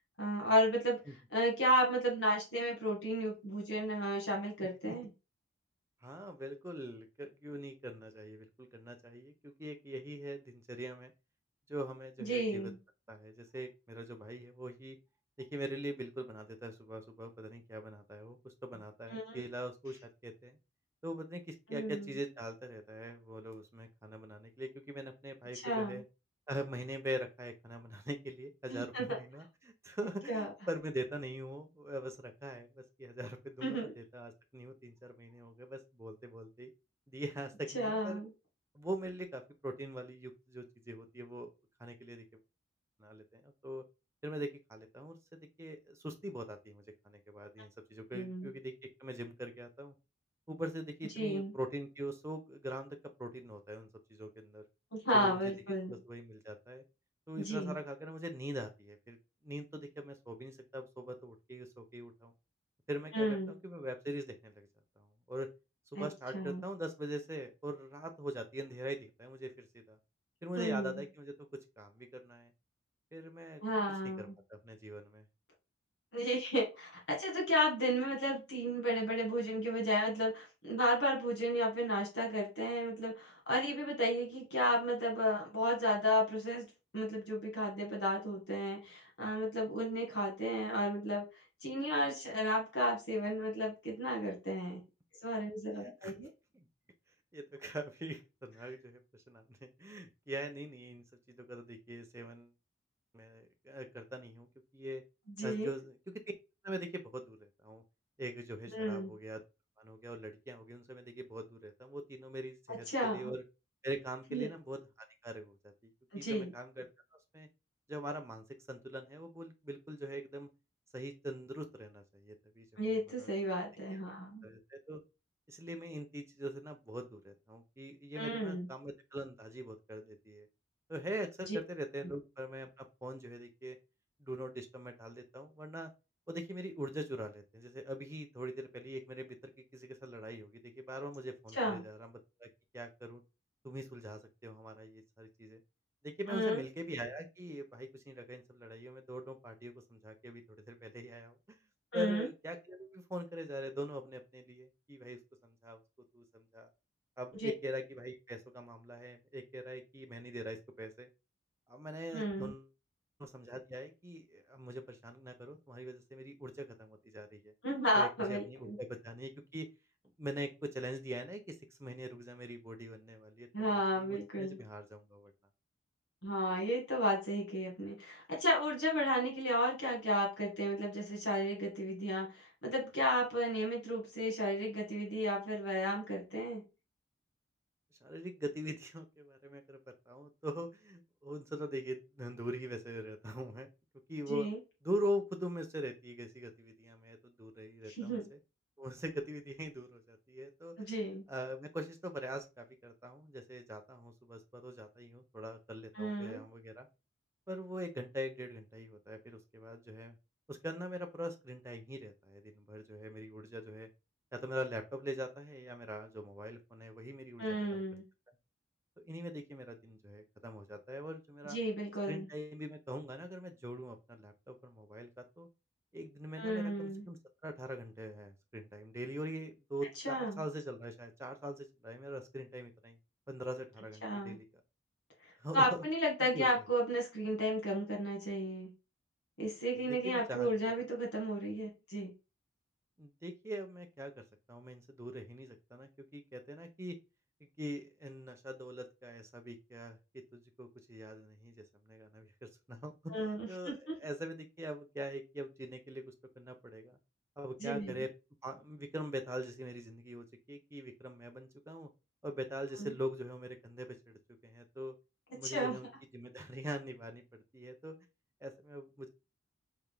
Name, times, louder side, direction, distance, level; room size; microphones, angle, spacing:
voice 1, 0.2-1.0 1.3-5.1 12.2-12.8 19.1-19.4 21.7-22.1 25.6-26.0 28.7-29.0 30.3-30.5 33.6-33.9 37.7-38.3 48.1-48.5 51.2-51.5 54.9-55.9 57.4-57.7 63.1-63.5 65.9-66.1 66.3-66.6 70.5-71.0 73.6-74.3 76.1-86.7 86.9-91.3 91.6-94.8 95.2-96.3 105.4-105.7 108.7-109.1 112.7-113.3 114.3-114.5 116.1-116.5 122.8-124.5 128.1-128.7 141.5-141.8 146.3-146.6 151.9-152.3 157.4-157.5 162.1-162.5 167.6-168.8 173.5-174.6 176.2-186.6 194.3-194.6 197.9-198.3 200.8-201.2 205.9-206.4 217.4-218.0 221.5-222.3 226.4-227.0 230.0-230.4 234.0-234.4 235.5-238.7 239.4-242.1 253.1-253.9 257.6-257.9 262.8-262.9 265.4-265.8, equal, 65° left, 1.7 m, -33 dB
voice 2, 6.0-11.1 11.7-12.7 13.1-15.0 15.4-20.6 21.0-26.0 26.5-36.7 37.1-38.2 38.7-41.5 41.8-42.4 43.0-43.8 44.2-45.2 45.6-48.7 49.0-49.9 50.5-54.6 55.1-55.4 55.9-56.8 57.3-59.2 59.4-62.3 62.9-64.7 65.0-65.5 65.9-70.0 70.4-71.5 71.8-72.5 73.1-73.6 74.2-75.2 95.8-96.1 96.5-96.6 97.3-102.5 103.1-105.0 105.4-106.0 106.6-107.8 108.2-109.4 109.8-113.4 113.8-114.8 115.2-116.9 117.3-117.5 117.9-120.5 120.9-123.3 123.9-124.0 124.4-125.0 125.5-130.5 130.9-133.8 134.2-135.9 136.3-142.1 142.4-142.5 142.7-143.2 143.6-145.6 146.0-151.6 151.9-155.8 156.1-156.7 157.2-161.1 161.7-162.6 163.2-167.5 167.9-169.7 170.2-175.3 188.0-189.8 190.1-193.7 194.1-194.5 194.8-198.4 198.8-206.9 207.5-210.2 210.5-213.9 214.3-217.4 217.7-217.8 219.0-221.6 222.1-225.5 225.9-227.2 227.4-233.0 233.3-234.5 235.4-235.9 236.3-236.5 239.8-240.5 243.0-244.1 244.5-247.0 247.6-257.0 257.4-258.1 258.4-261.9 262.2-264.9 265.3-268.0 268.4-269.1, equal, 15° right, 0.7 m, -43 dB
4.6 x 3.6 x 2.2 m
head